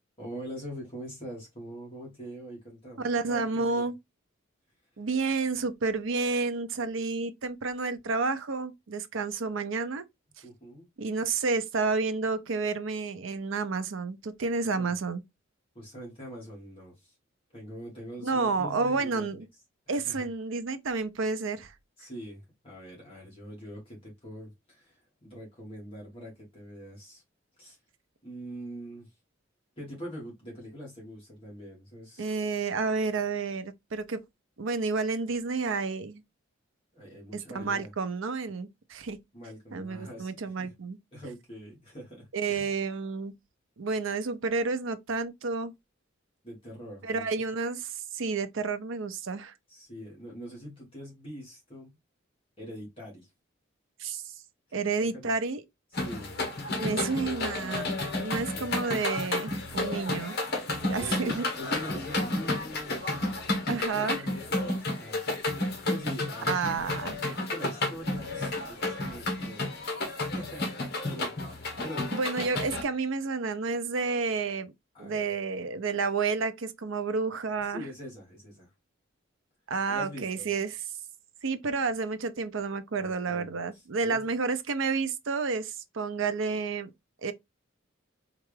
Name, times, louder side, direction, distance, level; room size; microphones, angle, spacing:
voice 1, 0.2-3.9 10.4-10.9 14.7-14.9 15.7-17.1 17.5-19.3 19.9-20.3 22.0-27.2 27.6-27.8 28.2-29.1 29.8-32.3 36.9-37.9 39.3-40.7 41.1-42.7 46.4-47.5 49.7-51.9 52.6-53.3 55.0-55.3 55.9-56.3 58.5-58.7 60.9-63.1 63.9-65.3 65.9-69.9 70.2-72.1 74.9-75.3 77.6-78.7 79.9-80.5 82.9-84.2, equal, 25° left, 1.5 m, -43 dB
voice 2, 3.0-4.0 5.0-10.0 11.0-15.2 18.2-19.5 19.9-21.7 32.2-34.2 34.6-36.2 37.5-39.2 39.7-41.0 42.3-43.3 43.8-45.7 47.0-49.5 54.0-54.3 54.7-55.6 56.8-57.9 58.2-60.4 60.8-61.5 63.7-64.2 66.5-67.3 72.1-74.7 75.0-77.8 79.7-80.8 81.4-86.9 87.2-87.3, right 4 dB, 70° right, 0.6 m, -30 dB
sound 1, 55.9-72.8, left 2 dB, 50° left, 1.2 m, -31 dB
4.5 x 2.4 x 3.1 m
head